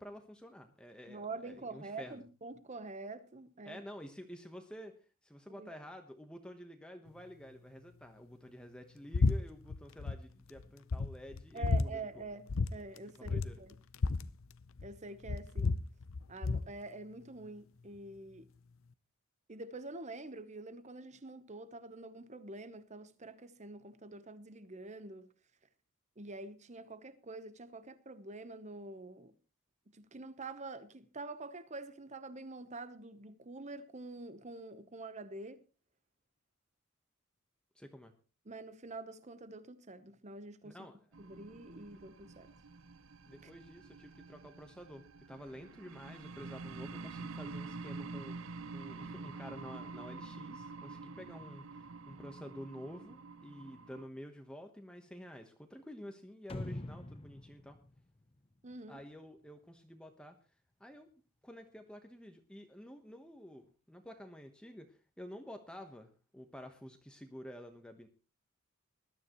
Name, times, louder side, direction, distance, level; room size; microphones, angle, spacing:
voice 1, 0.0-2.2 3.6-4.9 5.2-12.2 13.2-13.6 37.7-38.1 40.6-41.0 43.3-57.8 58.9-60.4 60.8-61.1 61.4-68.1, equal, 5° left, 1.1 m, -50 dB
voice 2, 1.1-3.8 5.5-5.7 11.5-13.8 14.8-15.8 16.3-18.5 19.5-25.3 26.2-29.3 29.9-35.6 38.5-40.8 41.2-42.5 43.4-43.5 58.6-59.0, right 2 dB, 35° right, 1.0 m, -46 dB
sound 1, 9.1-9.4 9.6-10.2 10.6-10.7 10.9-11.9 12.5-12.7 13.0-13.1 13.2-14.9 15.2-16.7, left 3 dB, 70° left, 0.6 m, -31 dB
sound 2, 41.1-54.1, right 3 dB, 70° right, 0.7 m, -47 dB
sound 3, 56.5-59.0, left 1 dB, 25° left, 0.7 m, -44 dB
20.5 x 12.5 x 3.1 m
head